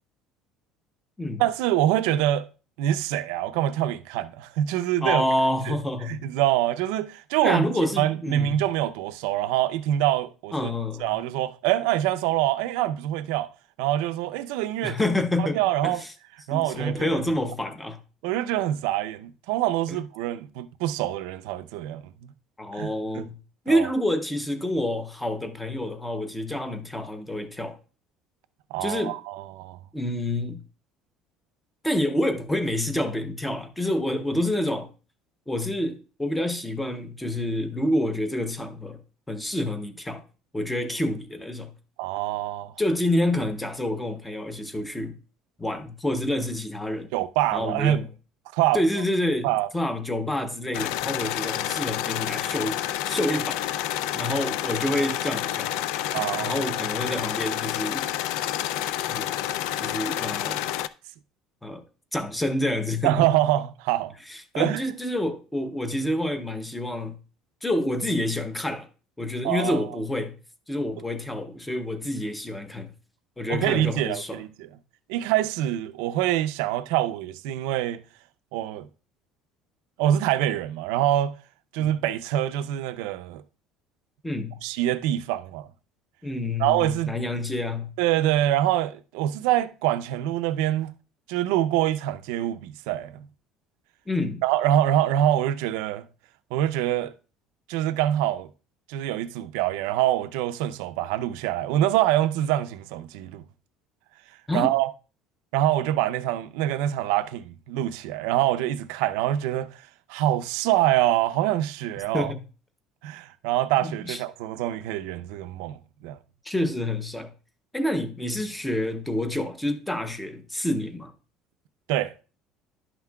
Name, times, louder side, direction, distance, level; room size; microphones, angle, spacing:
voice 1, 1.4-2.5 2.8-5.2 5.7-5.8 6.1-7.7 8.0-10.7 11.0-13.5 13.8-15.0 15.4-16.0 16.5-17.1 18.2-22.3 22.7-23.2 23.7-23.9 28.7-29.8 42.0-42.7 47.1-48.0 48.5-48.8 49.4-49.7 56.1-56.7 63.0-64.1 64.5-64.8 69.4-69.9 73.5-74.7 75.1-78.0 78.5-78.9 80.0-81.4 81.7-83.4 84.6-85.7 86.6-87.1 88.0-90.9 91.3-93.3 94.4-96.0 96.5-97.1 97.7-98.5 98.9-103.4 104.5-104.9 105.5-109.7 110.1-112.3 113.0-115.8 116.0-116.2 121.9-122.2, right 13 dB, 85° right, 0.5 m, -25 dB
voice 2, 5.0-6.2 7.4-8.6 10.5-11.1 14.8-16.1 16.5-18.0 19.9-20.0 22.6-23.4 23.7-27.8 28.8-29.2 29.9-30.6 31.8-34.9 35.5-39.0 39.3-40.2 40.5-41.7 42.8-45.2 45.6-47.1 47.5-48.1 48.7-49.5 49.7-52.8 53.1-53.7 54.1-55.7 56.2-58.1 59.0-59.3 59.8-60.6 61.6-61.8 62.1-63.2 64.3-67.2 67.6-68.9 69.2-70.4 70.7-72.9 73.4-74.4 81.8-81.9 84.2-84.6 86.2-87.9 94.1-94.4 104.5-104.7 112.1-112.4 113.8-114.2 116.4-117.3 117.7-121.1, left 1 dB, 5° left, 0.6 m, -28 dB
sound 1, 50.7-60.9, left 12 dB, 75° left, 0.3 m, -29 dB
11.0 x 5.9 x 2.3 m
cardioid pair, 170°, 0 cm